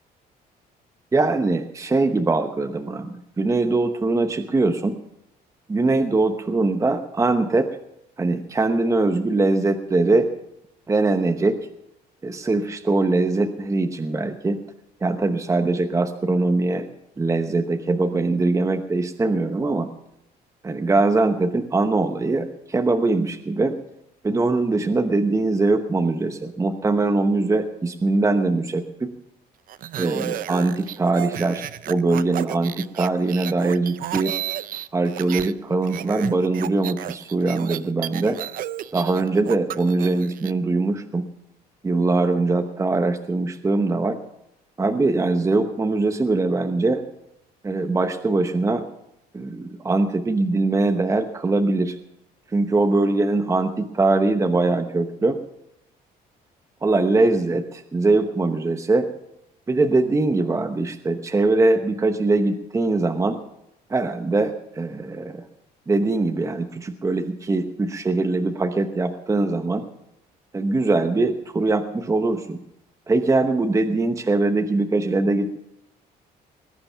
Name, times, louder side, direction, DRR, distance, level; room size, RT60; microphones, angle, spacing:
voice 1, 1.1-5.0 5.7-7.7 8.2-10.3 10.9-11.6 12.2-14.6 15.0-16.9 17.2-19.9 20.6-23.8 24.2-29.1 30.0-34.3 34.9-38.4 38.9-41.3 41.8-44.2 44.8-47.0 47.6-48.8 49.3-51.9 52.5-55.4 56.8-59.1 59.7-63.4 63.9-65.4 65.9-69.8 70.5-72.6 73.1-75.6, right 3 dB, 20° right, 6 dB, 0.9 m, -22 dB
sound 1, 29.7-35.5 35.8-40.5, right 12 dB, 55° right, 0.5 m, -33 dB
20.5 x 9.7 x 5.7 m, 0.81 s
cardioid pair, 110°, 17 cm